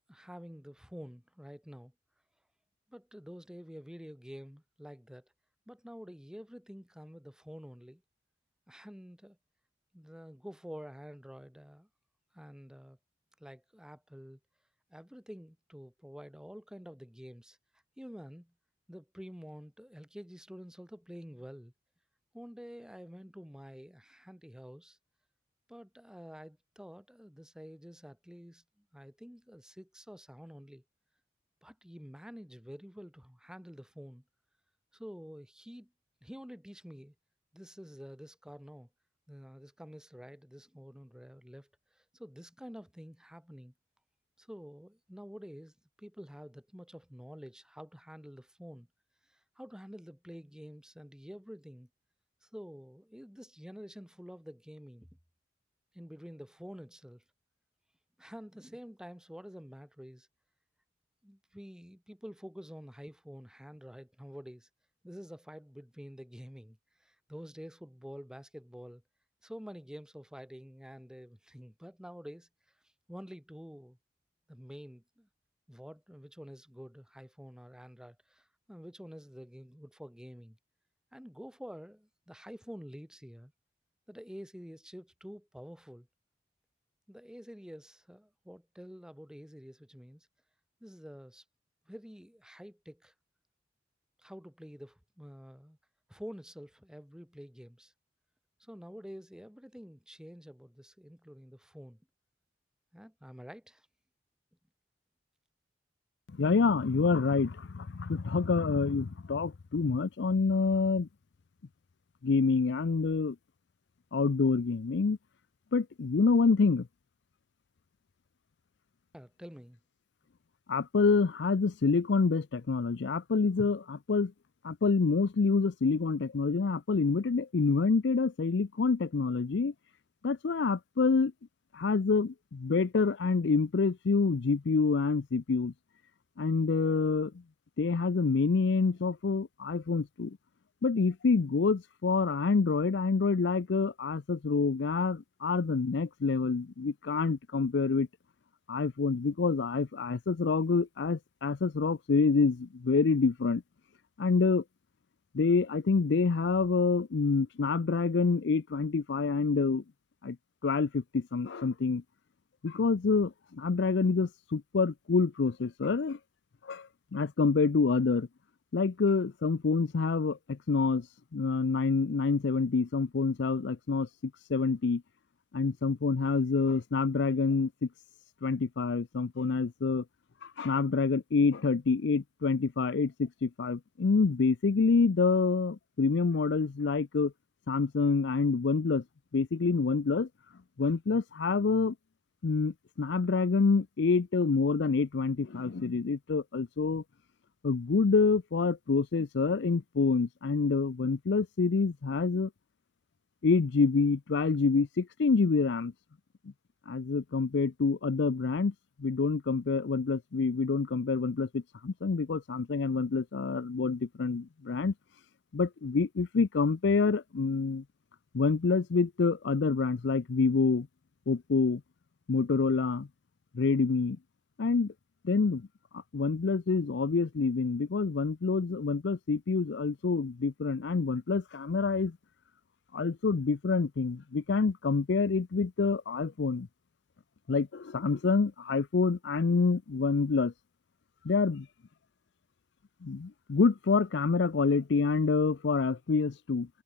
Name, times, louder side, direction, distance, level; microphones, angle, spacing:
voice 1, 0.1-1.9 2.9-5.3 5.7-8.0 8.7-9.4 9.9-11.9 12.3-13.0 13.4-14.4 14.9-17.6 18.0-18.5 18.9-21.7 22.3-25.0 25.7-28.6 28.9-30.8 31.6-34.2 34.9-35.9 36.2-37.1 37.5-38.9 39.3-41.7 42.0-43.7 44.4-48.9 49.3-51.9 52.4-55.1 55.9-57.2 58.2-60.3 61.2-64.7 65.0-69.0 69.4-72.5 73.1-74.0 74.5-75.3 75.7-80.6 81.1-83.5 84.1-86.1 87.1-90.3 90.8-91.4 91.9-93.1 94.2-95.8 96.1-97.9 98.6-102.0 102.9-103.9 119.1-119.8, equal, 5° right, 4.1 m, -48 dB
voice 2, 106.4-111.1 112.2-113.4 114.1-115.2 115.7-116.9 120.7-124.3 124.6-129.7 130.2-131.3 131.7-135.7 136.4-137.3 137.8-140.4 140.8-148.1 148.7-153.6 154.2-154.6 155.3-159.8 160.2-160.4 160.6-162.0 162.6-166.2 166.6-168.3 168.7-171.1 171.3-175.0 175.5-177.9 178.4-180.0 180.6-187.3 187.7-189.0 189.3-190.3 190.8-191.9 192.4-197.0 197.6-202.5 203.4-205.9 206.9-208.7 209.0-214.9 215.5-217.8 218.3-220.9 221.3-221.8 222.3-223.1 223.5-224.2 224.6-224.9 225.2-225.7 226.1-232.2 232.9-236.7 237.5-240.5 241.2-241.7 243.0-246.7, left 4 dB, 65° left, 0.5 m, -27 dB
head